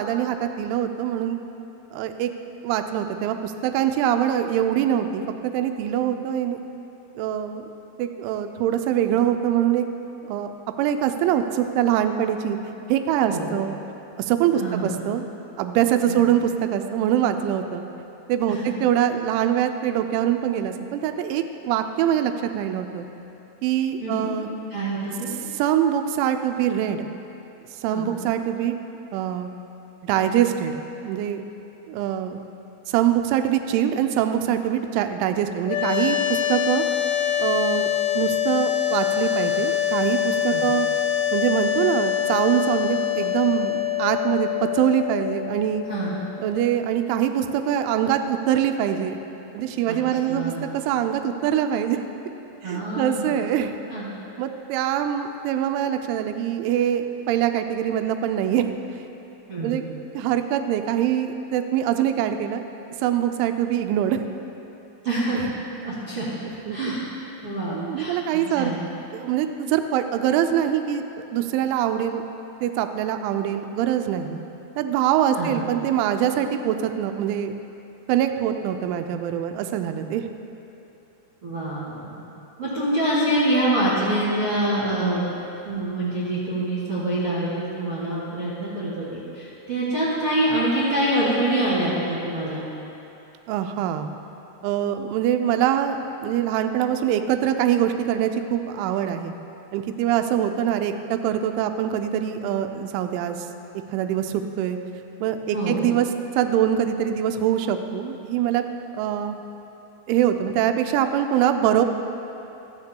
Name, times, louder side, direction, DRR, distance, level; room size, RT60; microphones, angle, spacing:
voice 1, 0.0-1.4 1.9-2.3 2.6-5.2 5.5-6.6 7.2-7.6 8.0-9.8 10.2-10.5 10.8-12.6 12.9-13.8 14.2-15.3 15.6-17.8 18.3-23.1 23.6-24.5 25.5-27.0 27.8-28.8 29.1-29.5 30.0-31.4 31.9-32.4 32.9-36.8 37.4-37.9 38.2-40.9 41.3-44.5 44.7-45.8 46.4-49.2 49.5-50.5 50.8-52.0 52.6-53.7 54.4-58.7 59.6-59.8 60.1-62.6 63.0-64.2 65.3-65.4 66.7-66.8 67.7-68.7 69.1-71.0 71.3-72.2 72.6-74.4 74.8-77.5 78.1-80.3 93.5-94.1 94.6-99.3 99.7-103.4 103.9-104.8 105.2-106.1 106.4-108.7 108.9-109.4 110.1-111.9, right 10 dB, 85° right, 7 dB, 2.7 m, -23 dB
voice 2, 13.3-13.6 14.5-15.0 16.0-16.2 18.5-18.7 24.0-24.3 24.7-25.3 27.9-28.1 40.5-40.7 45.8-46.1 49.9-50.0 50.3-50.8 52.6-53.4 53.9-54.1 59.5-59.8 65.0-65.4 65.8-66.3 66.7-67.1 67.4-68.8 75.3-75.6 81.4-82.2 82.6-85.3 85.6-92.6 105.5-105.8, right 1 dB, 65° right, -9 dB, 1.4 m, -26 dB
sound 1, 35.7-46.8, left 11 dB, 85° left, 3.9 m, -25 dB
16.0 x 13.5 x 2.2 m, 2.9 s
omnidirectional pair, 5.9 m